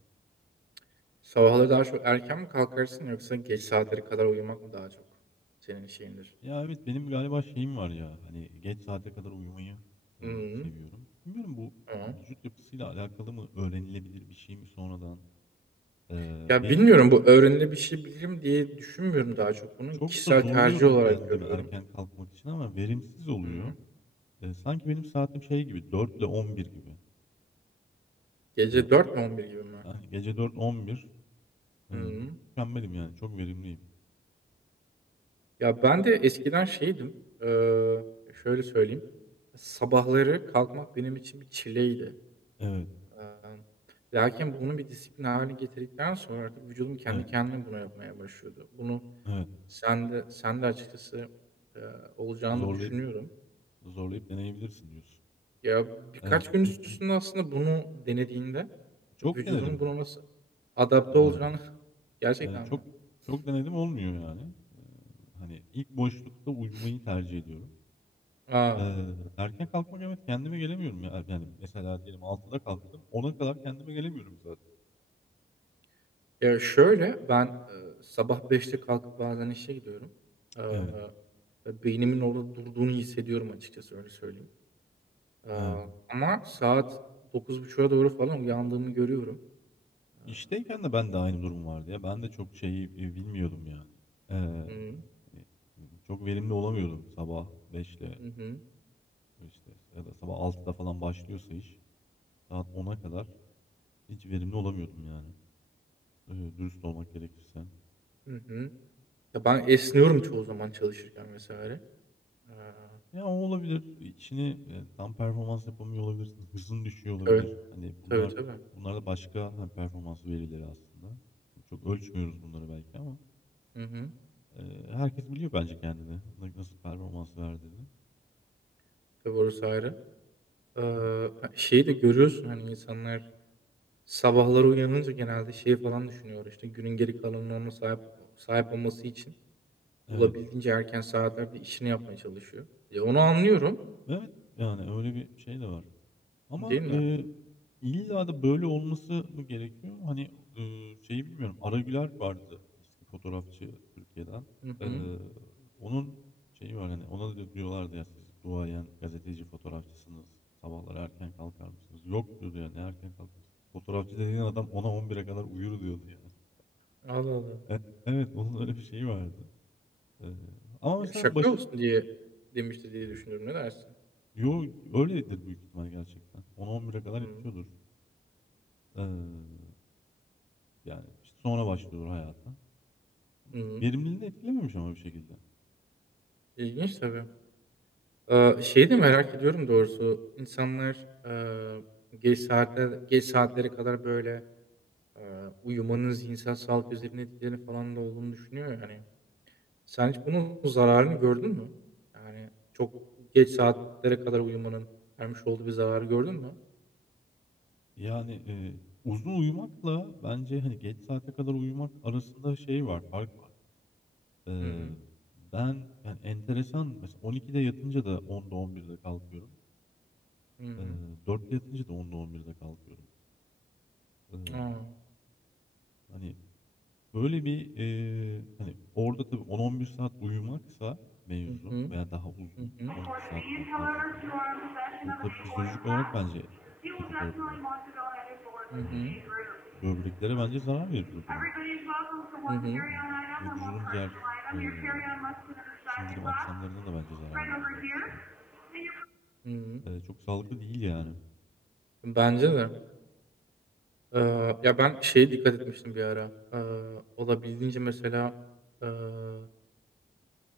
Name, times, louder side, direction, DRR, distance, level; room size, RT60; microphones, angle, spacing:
voice 1, 1.3-4.9 5.7-6.3 10.2-10.7 11.9-12.2 16.5-21.7 23.4-23.6 28.6-29.8 31.9-32.3 35.6-37.1 37.4-38.0 38.3-39.0 39.5-42.1 43.2-43.6 44.1-49.0 49.8-51.3 51.7-53.3 55.6-55.9 56.2-58.7 59.6-60.0 60.8-61.6 62.2-62.7 68.5-68.8 76.4-80.1 80.6-81.1 81.6-84.5 85.4-86.8 87.5-89.4 94.7-95.0 98.2-98.6 108.3-108.7 109.3-111.8 112.5-113.0 117.3-117.4 118.1-118.6 123.7-124.1 129.2-129.9 130.8-133.2 134.1-138.0 138.5-139.2 140.1-142.6 142.9-143.8 146.6-147.0 154.6-155.1 167.0-167.6 171.4-172.0 172.5-173.7 177.2-177.4 183.5-183.8 186.6-187.2 188.3-191.8 192.2-194.4 195.2-199.0 199.9-201.7 202.1-202.5 202.8-202.9 203.3-203.8 204.0-204.8 205.2-206.5 214.6-215.0 220.6-221.0 224.5-224.9 231.5-231.9 232.6-233.0 238.7-239.2 242.5-242.9 249.4-249.8 252.0-252.7 254.1-258.3 258.8-259.5, right 4 dB, 55° right, 9 dB, 1.4 m, -27 dB
voice 2, 6.4-9.8 10.2-11.7 12.0-12.3 12.6-15.2 16.1-16.9 19.9-23.7 24.4-27.0 28.7-28.8 29.8-31.0 31.9-32.2 32.6-33.8 42.6-42.9 47.1-47.3 49.2-49.5 52.5-52.9 53.8-55.0 56.2-57.0 59.2-59.8 61.2-61.4 62.4-62.6 63.3-65.0 65.4-66.2 66.5-67.7 68.8-74.6 80.7-80.9 85.5-85.8 90.2-93.9 94.3-94.7 95.3-95.4 95.8-98.2 99.4-99.5 99.9-101.7 102.5-103.3 104.1-105.3 106.3-107.3 107.5-107.7 113.1-117.5 117.8-118.3 118.7-121.2 121.7-123.2 124.5-127.9 130.9-131.1 140.1-140.3 144.1-144.3 144.6-145.8 146.5-147.3 147.8-152.6 153.2-153.8 154.2-154.5 154.8-155.3 155.8-156.1 156.6-158.0 158.4-160.2 160.6-163.3 163.9-166.2 167.7-167.8 168.1-169.5 170.2-171.5 174.3-176.0 176.3-177.6 178.9-179.7 180.8-181.1 181.4-182.6 183.5-185.4 208.0-208.8 209.0-213.3 214.5-215.0 215.4-219.5 220.8-223.0 224.3-224.7 226.1-226.3 227.1-231.0 231.3-234.4 235.0-236.5 237.2-237.6 238.8-239.2 239.8-241.5 242.9-244.1 244.5-245.0 246.0-248.2 249.8-250.0 250.3-251.2, left 2 dB, 35° left, 8 dB, 1.1 m, -35 dB
sound 1, 232.9-249.0, equal, 5° right, 1.1 m, -38 dB
27.0 x 23.0 x 9.7 m, 0.84 s
cardioid pair, 40°, 19 cm